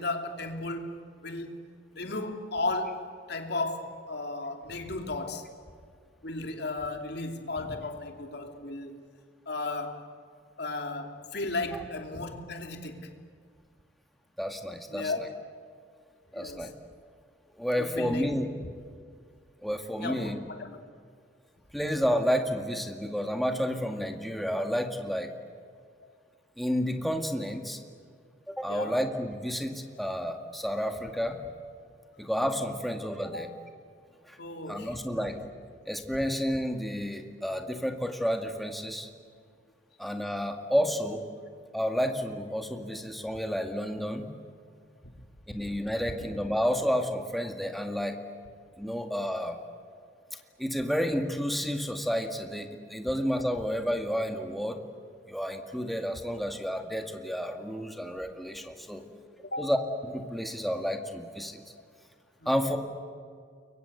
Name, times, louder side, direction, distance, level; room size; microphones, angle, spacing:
voice 1, 0.0-1.5 1.9-5.5 6.2-9.0 9.5-10.1 10.6-13.1 14.9-15.2 16.3-16.7 17.8-18.4 20.0-20.8 26.0-26.1 28.7-29.0 33.3-33.5 34.4-35.4 45.2-45.3 46.1-46.2 59.4-59.7 62.4-62.5, left 2 dB, 60° left, 3.0 m, -35 dB
voice 2, 14.4-15.1 16.3-16.7 17.5-18.5 19.6-20.4 21.7-25.3 26.6-27.8 28.5-31.4 32.2-33.5 34.3-34.4 34.7-35.4 35.9-39.1 40.0-41.2 41.7-44.3 45.5-48.2 48.8-49.6 50.6-54.8 55.3-59.0 59.6-59.8 60.0-61.6 62.5-62.8, equal, ahead, 2.1 m, -30 dB
29.5 x 23.0 x 8.2 m
head